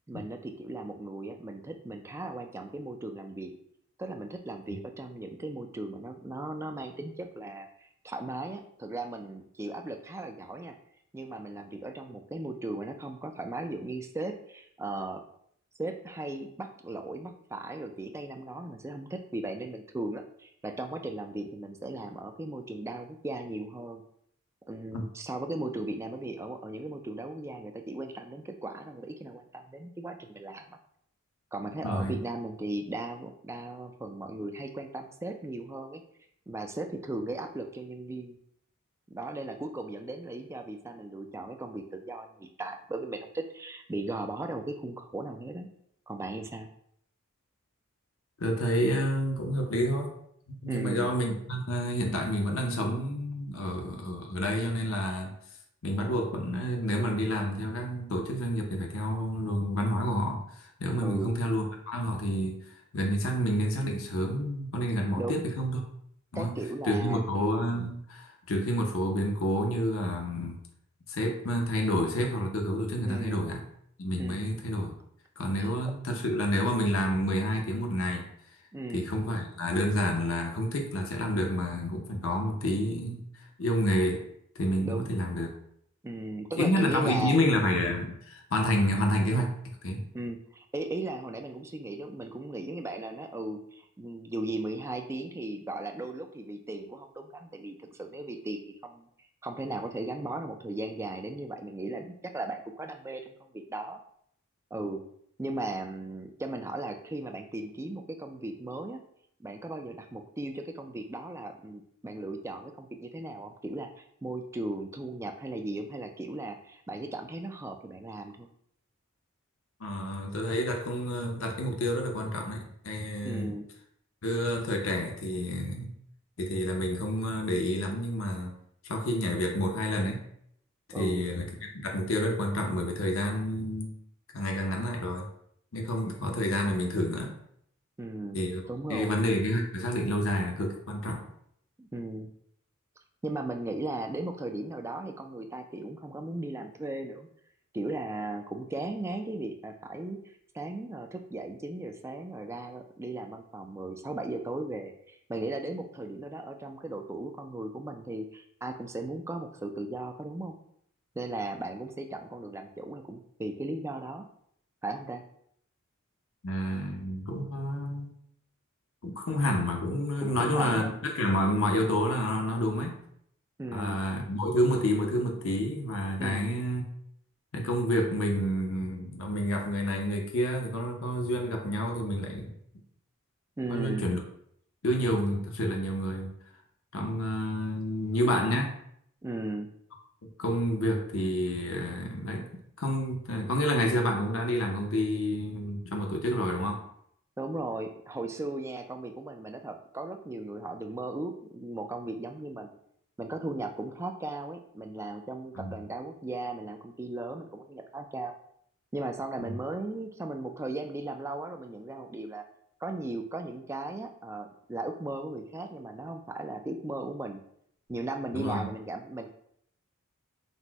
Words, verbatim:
Mình á thì, kiểu là, một người á, mình thích mình khá là quan trọng cái môi trường làm việc, tức là mình thích làm việc ở trong những cái môi trường mà nó nó nó mang tính chất là thoải mái á. Thực ra mình chịu áp lực khá là giỏi nha, nhưng mà mình làm việc ở trong một cái môi trường mà nó không có thoải mái, ví dụ như sếp, ờ, sếp hay bắt lỗi, bắt phải rồi chỉ tay năm ngón mình sẽ hông thích. Vì vậy nên mình thường á, là trong quá trình làm việc thì mình sẽ làm ở cái môi trường đa quốc gia nhiều hơn, ừm, so với cái môi trường Việt Nam. Bởi vì ở ở những cái môi trường đa quốc gia người ta chỉ quan tâm đến kết quả thôi, người ta ít khi nào quan tâm đến cái quá trình mình làm á. Còn mình thấy ở Việt Rồi, Nam mình thì đa đa phần mọi người hay quan tâm sếp nhiều hơn ấy, và sếp thì thường gây áp lực cho nhân viên. Đó, đây là cuối cùng dẫn đến lý do vì sao mình lựa chọn cái công việc tự do hiện tại, bởi vì mình hông thích bị gò bó trong một cái khuôn khổ nào hết á. Còn bạn thì sao? tôi thấy ờ, cũng hợp lý thôi. Nhưng mà do Ừm, mình đang, ờ, hiện tại mình vẫn đang sống ở ở, ở đây, cho nên là mình bắt buộc vẫn, ờ, nếu mà đi làm theo các tổ chức doanh nghiệp thì phải theo luồng văn hóa của họ. Nếu mà mình không ừ, theo luồng văn hóa của họ thì gần như xác mình nên xác định sớm có nên gắn bó tiếp hay đúng, không thôi, đúng cái không? kiểu Trừ khi một là số ờ, trừ khi một số biến cố như là sếp thay đổi sếp hoặc là cơ cấu tổ chức người ta thay đổi ừm, ạ, thì mình ừm, mới thay đổi. Còn nếu thật sự là nếu mà mình làm mười hai tiếng một ngày thì ừm, không phải là đơn giản là không thích là sẽ làm được, mà cũng phải có một tí yêu nghề thì mình mới có thể đúng, làm được. ừm, tức Ít là, nhất kiểu là như trong ý chí là mình là phải hoàn thành hoàn thành kế hoạch kiểu thế. Ừm, ý ý là hồi nãy mình cũng suy nghĩ đó, mình cũng nghĩ giống như bạn là nói, ừ, ừm, dù gì mười hai tiếng thì, gọi là, đôi lúc thì vì tiền cũng hông đúng lắm, tại vì thực sự nếu vì tiền thì không không thể nào có thể gắn bó trong một thời gian dài đến như vậy. Mình nghĩ là chắc là bạn cũng có đam mê trong công việc đó. Ừ, nhưng mà, ừm, cho mình hỏi là khi mà bạn tìm kiếm một cái công việc mới á, bạn có bao giờ đặt mục tiêu cho cái công việc đó là, ừm, bạn lựa chọn cái công việc như thế nào hông? Kiểu là môi trường, thu nhập hay là gì hông? Hay là, kiểu là, bạn chỉ cảm thấy nó hợp thì bạn làm thôi? Ờ, tôi thấy đặt công đặt cái mục tiêu rất là quan trọng đấy. Cái, Ừm, cứ thời trẻ thì thì thì là mình không để ý lắm, nhưng mà sau khi nhảy việc một hai lần ấy thì ừ. cái việc đặt mục tiêu rất quan trọng, bởi vì thời gian càng ngày càng ngắn lại rồi, nếu không có thời gian để mình thử nữa. Ừm, Thì đúng cái vấn rồi, đề kế hoạch phải xác định lâu dài là cực kỳ quan trọng. ừm. Nhưng mà mình nghĩ là đến một thời điểm nào đó thì con người ta, kiểu, không có muốn đi làm thuê nữa, kiểu là, cũng chán ngán cái việc là phải sáng, ờ, thức dậy chín giờ sáng rồi ra đi làm văn phòng mười sáu bảy giờ tối về. Mình nghĩ là đến một thời điểm nào đó ở trong cái độ tuổi của con người của mình thì ai cũng sẽ muốn có một sự tự do, có đúng hông? Nên là bạn cũng sẽ chọn con đường làm chủ là cũng vì cái lý do đó, phải hông ta? À, cũng cũng không hẳn, mà cũng Cũng nói không chung hẳn hả? là tất cả mọi mọi yếu tố là nó, nó đúng ấy. Ừm, À, mỗi thứ một tí, mỗi thứ một tí, và ừm, cái cái công việc mình mình gặp người này người kia thì có có duyên gặp nhau thì mình lại có duyên ừm, chuyển đổi. Chứ nhiều, thực sự là nhiều người trong, ờ, như bạn nhé, ừm, công việc thì ờ, đấy, không, có nghĩa là ngày xưa bạn cũng đã đi làm công ty trong một tổ chức rồi đúng không? đúng rồi. Hồi xưa nha, công việc của mình mình nói thật, có rất nhiều người họ từng mơ ước một công việc giống như mình. Mình có thu nhập cũng khá cao ấy, mình làm trong Ừ. tập đoàn đa quốc gia, mình làm công ty lớn, mình cũng có thu nhập khá cao. Nhưng mà sau này mình mới sau mình một thời gian mình đi làm lâu quá rồi mình nhận ra một điều là có nhiều có những cái á, ờ, là ước mơ của người khác nhưng mà nó hông phải là cái ước mơ của mình. Nhiều năm mình đi Đúng rồi. làm thì mình cảm mình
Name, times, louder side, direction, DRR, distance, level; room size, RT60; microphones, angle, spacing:
voice 1, 0.1-3.6 4.0-10.7 11.1-15.2 15.8-24.0 24.7-30.8 31.5-36.0 36.5-38.4 39.1-45.7 46.1-46.7 50.7-51.1 61.0-61.4 65.0-65.5 66.3-67.2 73.1-73.6 74.2-74.4 78.7-79.1 84.8-85.2 86.0-87.5 90.1-99.1 99.4-104.0 104.7-105.0 105.4-109.0 109.4-118.5 123.2-123.7 130.9-131.3 138.0-138.4 138.7-139.2 141.8-142.3 143.2-147.3 147.7-160.5 161.2-164.2 164.8-165.2 170.2-170.9 173.6-174.0 176.2-176.5 183.6-184.0 189.2-189.7 197.4-202.7 203.2-208.3 208.9-212.4 212.8-217.4 217.9-219.3, right 2 dB, 15° right, 5 dB, 0.3 m, -37 dB
voice 2, 31.8-32.1 48.4-50.1 50.5-55.3 55.8-60.4 60.8-62.6 62.9-65.8 66.3-66.6 66.9-70.6 71.1-73.6 74.0-74.9 75.4-78.3 78.9-83.2 83.6-84.2 84.6-85.5 86.6-89.6 89.8-90.1 119.8-123.5 124.2-125.9 126.4-128.5 128.8-130.2 130.9-133.9 134.3-135.3 135.7-137.3 138.3-138.6 138.9-141.3 166.4-168.1 169.0-173.0 173.7-176.8 177.5-182.6 183.7-184.2 184.8-186.3 186.9-188.7 190.4-192.5 192.8-196.8 205.6-205.7 209.4-209.5 218.3-218.7, equal, 65° left, 2 dB, 0.7 m, -29 dB
4.1 x 2.1 x 4.5 m, 0.69 s
head